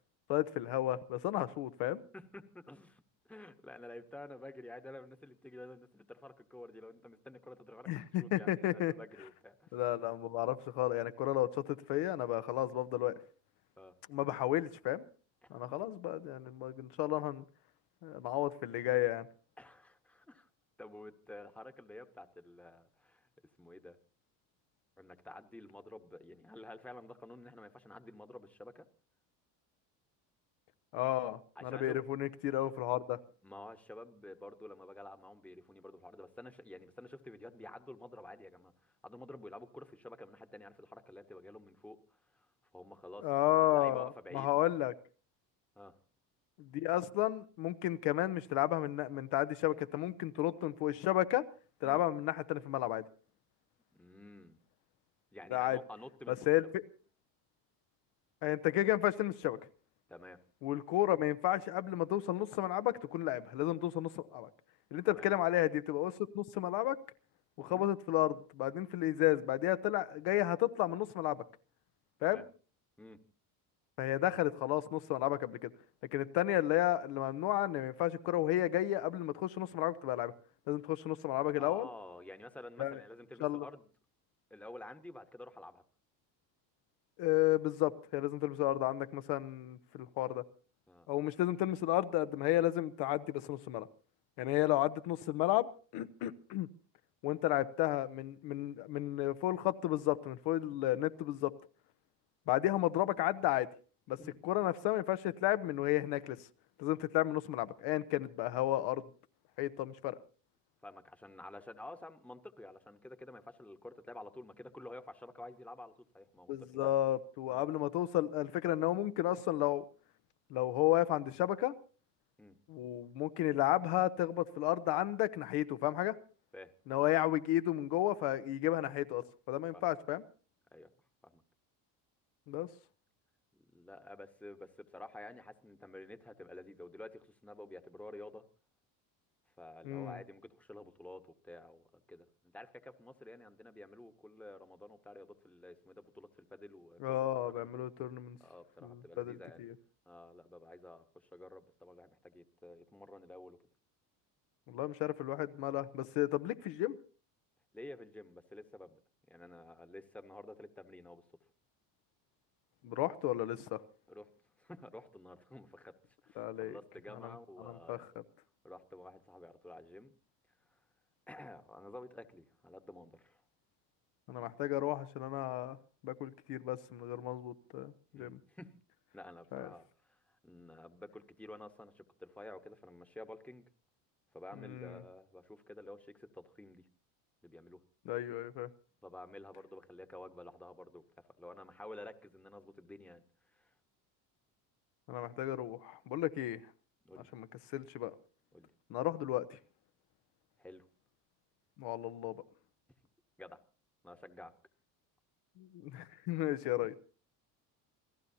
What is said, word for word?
طاير في الهوا بس انا هشوط فاهم. لا انا لعبتها انا بجري عادي، انا من الناس اللي بتجري، انا الناس اللي بترفع لك الكور دي، لو انت مستني الكوره تترفع لك تشوط يعني انا بجري وبتاع. لا لا ما بعرفش خالص يعني، الكرة لو اتشطت فيا انا بقى خلاص بفضل واقف، اه ما بحاولش فاهم. انا خلاص بقى يعني ما- ان شاء الله هن- نعوض في اللي جاي يعني. طب وبت- الحركه اللي هي بتاعت ال اسمه ايه ده، انك تعدي المضرب، يعني هل هل فعلا ده قانون ان احنا ما ينفعش نعدي المضرب الشبكه؟ اه عشان انا انا شفت، بيقرفوني كتير قوي في الحوار ده. ما هو الشباب برضو لما باجي العب معاهم بيقرفوني برضو في الحوار ده، بس انا ش... يعني بس انا شفت فيديوهات بيعدوا المضرب عادي يا جماعه، عدوا المضرب ويلعبوا الكره في الشبكه من الناحيه التانيه، عارف الحركه اللي هي بتبقى جايه لهم من فوق، فهم خلاص اللعيبه واقفه اه ما بعيد. هقول لك، اه دي اصلا ممكن كمان مش تلعبها من من تعدي الشبكه، انت ممكن تنط من فوق الشبكه امم تلعبها من الناحيه التانيه في الملعب عادي. امم ده يعني عادي. أنط... انط من فوق بس هي الشبكه. الف... انت كده كده ما ينفعش تلمس الشبكه، تمام. والكوره ما ينفعش قبل ما توصل نص ملعبك تكون لاعبها، لازم توصل نص ملعبك. اللي انت تمام. بتتكلم عليها دي بتبقى وصلت نص ملعبك امم وخبطت في الارض، بعدين في الازاز، بعديها طلع جايه هتطلع من نص ملعبك فاهم. تمام. امم فهي دخلت خلاص نص ملعبك قبل كده. لكن التانية اللي هي اللي ممنوعه، ان ما ينفعش الكرة وهي جايه قبل ما تخش نص ملعبك تبقى لعبها، لازم تخش نص ملعبك الاول اه يعني مثلا فاهم. مثلا يعني لازم ان شاء تلمس الله. الارض الاول عندي وبعد كده اروح العبها. آه بالظبط، هي لازم تلمس الارض عندك مثلا في الحوار ده. اه او مش لازم تلمس الارض قد ما هي لازم تعدي بس نص الملعب. يعني هي لو عدت نص الملعب وانت لعبتها من من من فوق الخط بالظبط، من فوق النت بالظبط، بعديها مضربك عدى عادي، بس الكرة نفسها ما ينفعش تتلعب من وهي هناك لسه، لازم تتلعب من نص ملعبك ايا كانت بقى، هوا ارض حيطة مش فارقة. فاهمك، عشان علشان اه سام- منطقي، علشان كده كده ما ينفعش الكره تتلعب على طول، ما كده كله هيقف على الشبكه وعايز يلعبها على طول، صحيح ما هو منطقي. بالظبط. وقبل ما توصل الفكرة ان هو ممكن اصلا لو لو هو واقف عند الشبكة، امم وممكن يلعبها تخبط في الارض عندك ناحيته فاهم حاجة، فاهم. ان هو يعوج ايده من جوه فيجيبها ناحيته اصلا، فده ما فاهم. ينفعش فاهم. ايوه صح فاهمك. بس لا بس بس بصراحه يعني حاسس ان تمرينتها هتبقى لذيذه، ودلوقتي خصوصا انها بقوا بيعتبروها رياضه، فاللي هو امم عادي ممكن تخش لها بطولات وبتاع وكده. انت عارف كده كده في مصر يعني عندنا بيعملوا كل رمضان وبتاع رياضات في ال- اسمه ايه ده، بطولات في البادل وتورنمنتس اه برضه. بيعملوا تورنمنتس اه في بصراحه بتبقى البادل لذيذه يعني. كتير. اه لا ببقى عايز اخش اجرب، بس طبعا الواحد محتاج يت- يتمرن الاول وكده. والله مش عارف الواحد ماله، بس طب ليك في الجيم؟ ليا في الجيم بس لسه ببدأ، يعني انا لسه النهارده تالت تمرين اهو بالصدفه. رحت ولا لسه؟ رحت. رحت النهارده ما فخدتش. لا خلصت عليك، انا جامعه انا مفخد. ورحت مع واحد صاحبي على طول على الجيم. انا ظابط اكلي على قد ما اقدر. انا محتاج اروح عشان انا باكل كتير بس من غير ما اظبط مم. جيم. لا انا مش عارف. بصراحه أنا باكل كتير، وانا اصلا عشان كنت رفيع وكده فانا ماشيها بالكينج، فبعمل امم آه، بشوف كده اللي هو شيكس التضخيم دي اللي بيعملوها، ايوه ايوه فاهم. فبعملها برضو بخليها كوجبه لوحدها برضو وبتاع، فلو انا بحاول اركز ان انا اظبط الدنيا يعني. انا محتاج اروح، بقول لك ايه، قول لي. عشان ما اكسلش بقى، قول لي. انا هروح دلوقتي حلو. وعلى الله بقى. جدع. انا اشجعك. ماشي يا ريس.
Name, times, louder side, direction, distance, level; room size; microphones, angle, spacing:
voice 1, 0.3-2.0 7.9-8.9 9.7-13.2 14.1-15.0 15.5-17.4 18.0-19.3 30.9-33.2 43.2-44.9 46.6-51.4 51.8-53.0 55.5-55.8 56.3-56.8 58.4-59.6 60.6-64.5 64.9-67.0 67.6-71.4 72.2-72.4 74.0-75.7 76.1-80.3 80.7-81.9 82.8-83.0 83.4-83.6 87.2-90.4 91.1-93.9 94.4-96.7 97.2-101.5 102.5-103.7 104.1-104.2 104.4-106.4 106.8-109.1 109.6-110.2 116.5-119.8 120.5-121.7 122.7-126.1 126.9-130.2 132.5-132.7 139.8-140.2 147.0-148.4 148.8-149.7 154.7-157.0 162.8-163.8 166.4-166.8 167.2-167.3 167.6-168.0 174.3-175.8 176.0-178.4 179.5-179.7 184.6-185.0 188.1-188.7 195.1-196.6 197.3-197.5 197.7-198.1 198.9-199.6 201.8-202.4 205.6-206.9, left 15 dB, 70° left, 1.0 m, -32 dB
voice 2, 2.1-9.8 13.8-14.0 15.4-15.9 19.6-20.5 20.8-23.3 23.6-24.0 25.0-28.9 31.5-32.0 33.4-42.5 42.7-44.6 45.8-46.0 51.8-52.0 53.9-54.6 55.3-56.7 60.1-60.4 65.1-65.3 67.6-67.9 72.2-72.4 73.0-73.2 81.6-83.9 84.5-85.8 90.9-91.1 104.2-104.4 110.8-116.9 117.5-117.8 122.4-122.6 126.5-126.7 129.7-129.8 130.7-130.9 131.2-131.4 133.6-138.4 139.6-147.8 148.4-149.6 150.1-153.6 157.7-159.0 159.3-161.2 164.1-164.3 164.6-165.9 166.2-168.2 168.6-170.1 171.3-173.4 178.1-178.7 179.1-183.7 184.3-186.9 187.4-187.8 189.0-193.2 193.5-193.7 197.0-197.3 198.5-198.7 200.6-200.8 203.4-203.6 204.0-204.5, left 1 dB, 5° left, 1.1 m, -51 dB
27.5 x 17.0 x 2.8 m
cardioid pair, 125°, 42 cm